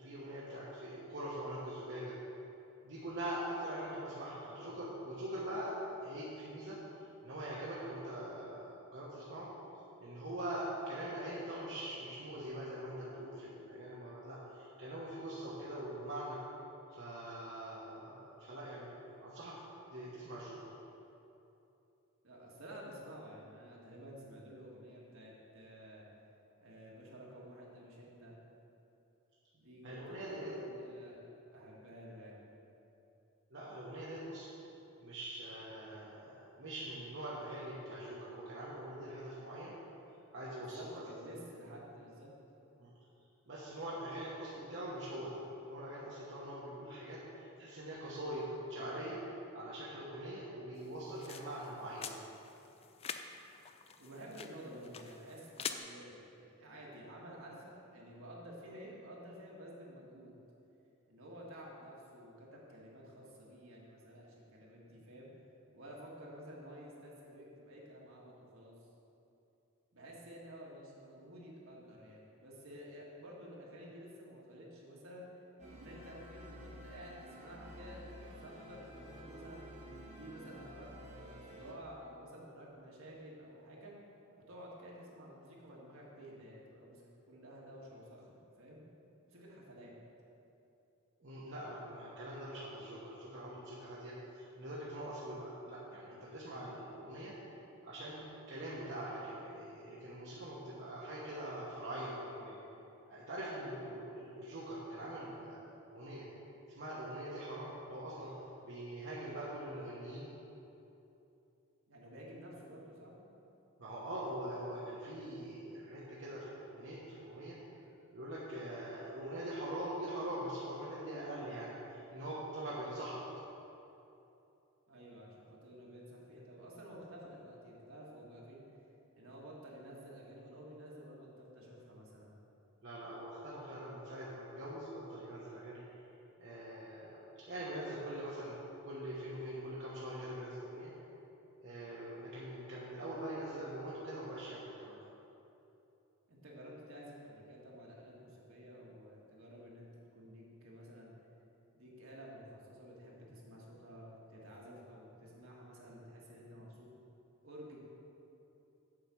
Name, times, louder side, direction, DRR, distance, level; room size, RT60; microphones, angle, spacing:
voice 1, 0.0-2.2 2.8-5.7 6.0-6.8 7.2-9.5 10.0-16.4 16.9-19.5 19.9-20.7 29.8-30.5 33.5-34.5 35.0-39.7 40.3-41.0 42.8-42.9 43.5-45.4 45.7-49.2 49.5-52.2 91.2-97.3 97.8-102.6 103.1-105.6 105.9-106.3 106.7-108.4 108.6-110.3 113.8-117.6 118.1-123.2 132.8-135.8 136.4-138.6 138.8-140.9 141.6-145.0, right 1 dB, 55° right, -7 dB, 1.2 m, -43 dB
voice 2, 22.2-26.1 26.6-28.4 29.6-31.3 31.5-32.4 40.5-42.3 54.0-60.3 61.1-65.3 65.7-68.9 69.9-75.3 75.7-78.2 78.4-79.7 80.2-83.9 84.5-88.8 89.3-89.9 111.9-113.1 124.9-128.6 129.1-132.3 146.3-149.9 150.1-151.1 151.7-156.9 157.4-157.8, equal, 70° right, -3 dB, 1.7 m, -52 dB
sound 1, 50.8-55.8, left 7 dB, 30° left, 0.3 m, -46 dB
sound 2, 75.6-81.7, equal, 30° right, 1.2 m, -51 dB
7.7 x 5.0 x 7.1 m, 2.8 s
head